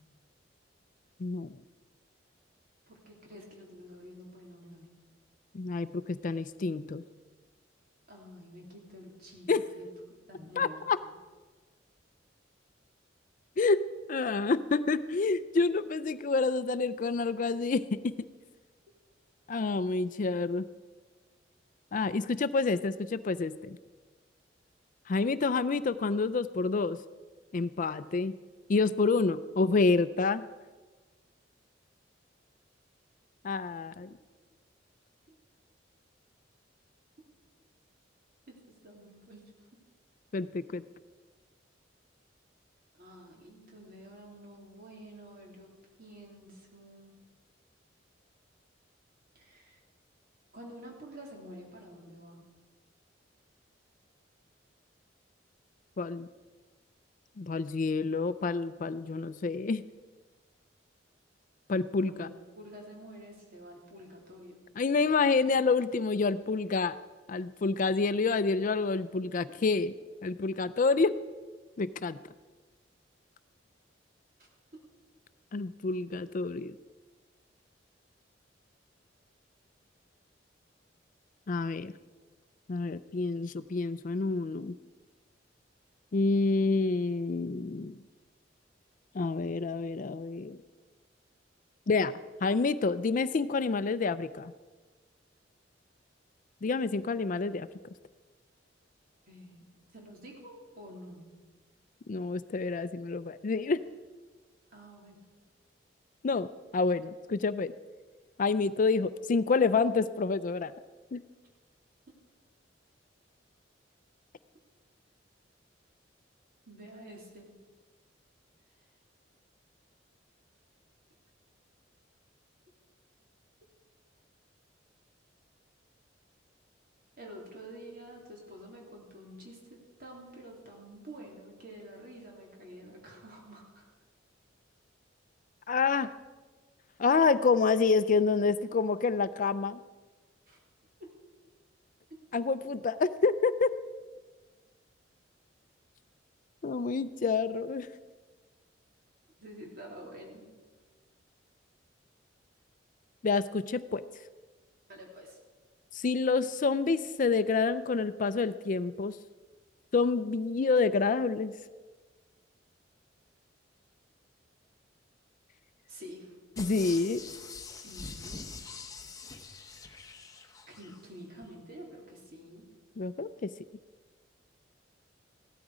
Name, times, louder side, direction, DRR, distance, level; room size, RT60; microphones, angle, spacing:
voice 1, 1.2-1.6 5.5-7.0 9.5-9.6 10.6-11.0 13.6-18.1 19.5-20.6 21.9-23.8 25.1-27.0 27.5-28.3 28.7-30.4 33.4-34.1 40.3-40.8 56.0-56.3 57.4-59.8 61.7-62.3 64.8-67.0 67.3-69.9 70.2-71.2 71.8-72.2 75.5-76.7 81.5-81.9 82.7-84.7 86.1-88.0 89.1-90.6 91.9-92.1 92.4-94.5 96.6-97.7 102.1-103.8 106.2-107.7 108.4-110.7 111.1-111.2 135.7-136.1 137.0-139.8 142.3-143.7 146.6-147.9 153.2-154.0 155.9-159.2 159.9-161.5 166.6-167.2 173.0-173.5, left 4 dB, 45° left, 14 dB, 0.4 m, -28 dB
voice 2, 2.9-4.9 8.1-9.9 10.3-11.1 38.5-38.6 38.8-39.4 43.0-45.7 46.0-47.1 49.3-49.8 50.5-52.4 62.0-64.6 74.4-74.8 99.3-99.6 99.9-101.3 104.7-105.2 112.1-112.2 116.6-117.5 127.2-133.9 140.5-140.6 149.4-150.5 154.9-155.4 165.9-166.4 167.8-168.4 170.7-172.6, equal, 55° right, -1 dB, 3.2 m, -49 dB
sound 1, 166.6-171.0 171.4-171.5, left 4 dB, 20° left, 0.9 m, -44 dB
16.0 x 12.5 x 5.0 m, 1.3 s
head